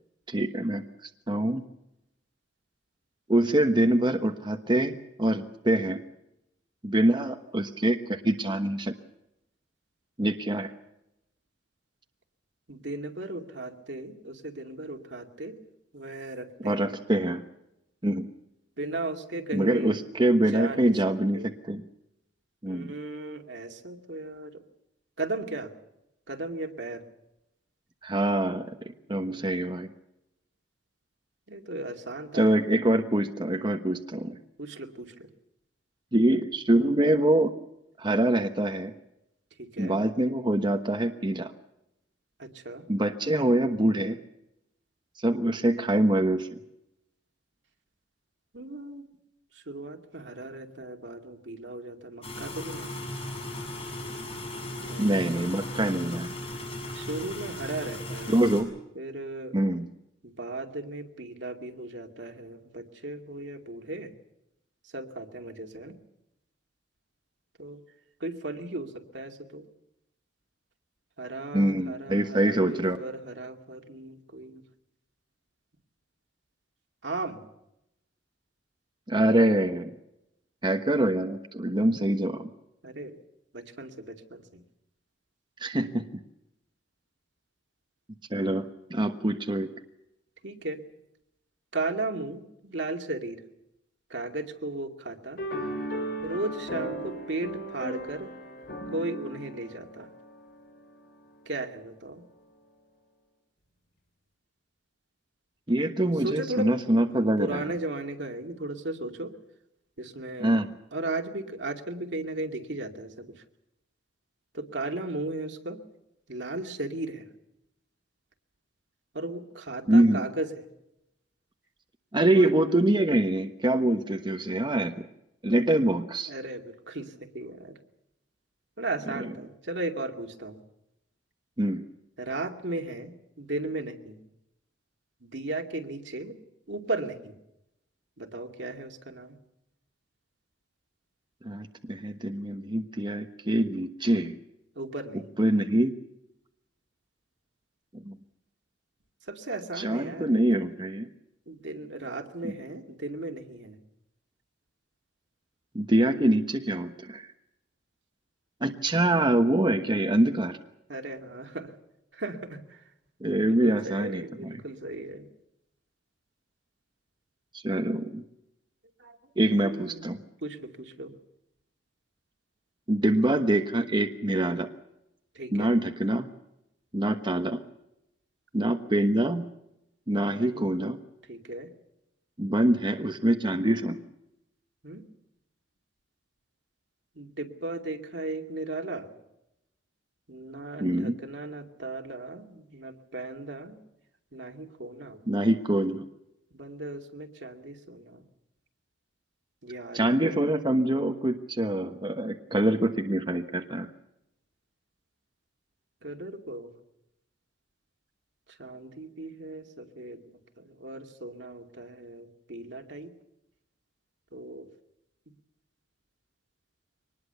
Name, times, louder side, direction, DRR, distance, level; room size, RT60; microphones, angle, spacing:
voice 1, 0.3-0.8 1.3-1.6 3.3-6.0 6.8-8.9 10.2-10.7 16.6-17.4 18.0-18.3 19.5-21.8 22.6-22.9 28.0-29.9 32.3-34.4 36.1-37.5 38.0-38.9 39.8-41.5 42.9-44.2 45.2-46.6 55.0-56.3 58.3-58.7 59.5-59.9 71.5-73.0 79.1-79.9 80.6-82.5 85.6-86.1 88.3-89.7 105.7-107.6 110.4-110.7 119.9-120.2 122.1-125.1 125.4-126.3 131.6-131.8 141.4-144.4 145.4-145.9 147.9-148.2 149.8-151.1 152.4-152.5 155.7-157.3 158.6-160.6 163.2-164.6 167.5-168.2 169.4-170.2 172.9-174.7 175.5-176.3 176.9-177.6 178.5-179.5 180.1-181.0 182.4-184.0 190.8-191.1 195.3-196.0 199.9-203.9, right 1 dB, 25° right, 6 dB, 1.2 m, -25 dB
voice 2, 12.7-15.6 15.9-17.0 18.8-20.0 20.5-20.9 21.3-21.5 22.7-24.6 25.2-25.7 26.3-27.0 29.1-29.5 31.5-32.6 34.6-35.3 39.6-40.0 42.4-42.9 48.5-49.0 49.5-52.9 54.8-55.4 56.9-58.4 59.0-59.5 60.2-64.1 64.9-66.0 67.6-67.8 68.2-69.7 71.2-74.6 77.0-77.4 82.8-83.2 83.5-84.6 90.4-90.8 91.7-93.4 94.1-95.4 96.2-98.3 98.9-100.1 101.5-102.2 106.2-106.7 107.4-109.3 110.0-110.6 110.9-113.4 114.5-115.8 116.3-117.2 119.1-120.7 122.3-122.6 126.3-127.7 128.8-130.6 132.2-134.2 135.2-136.3 136.7-137.3 138.2-139.4 144.8-145.3 149.3-150.6 151.5-153.8 160.9-161.7 162.1-162.8 163.4-165.3 169.0-169.2 169.6-170.1 170.4-171.1 175.3-175.8 180.1-180.9 181.3-181.7 184.8-185.0 187.2-189.1 190.3-193.8 194.3-195.2 196.5-198.2 199.6-200.5 206.0-206.7 208.5-210.2 210.6-213.1 214.3-214.7, right 2 dB, 75° right, 4 dB, 2.4 m, -36 dB
sound 1, 52.2-58.6, left 1 dB, 30° left, 6.6 m, -37 dB
sound 2, 95.4-100.9, right 1 dB, 55° left, 5.0 m, -37 dB
24.0 x 20.0 x 6.9 m, 0.85 s
head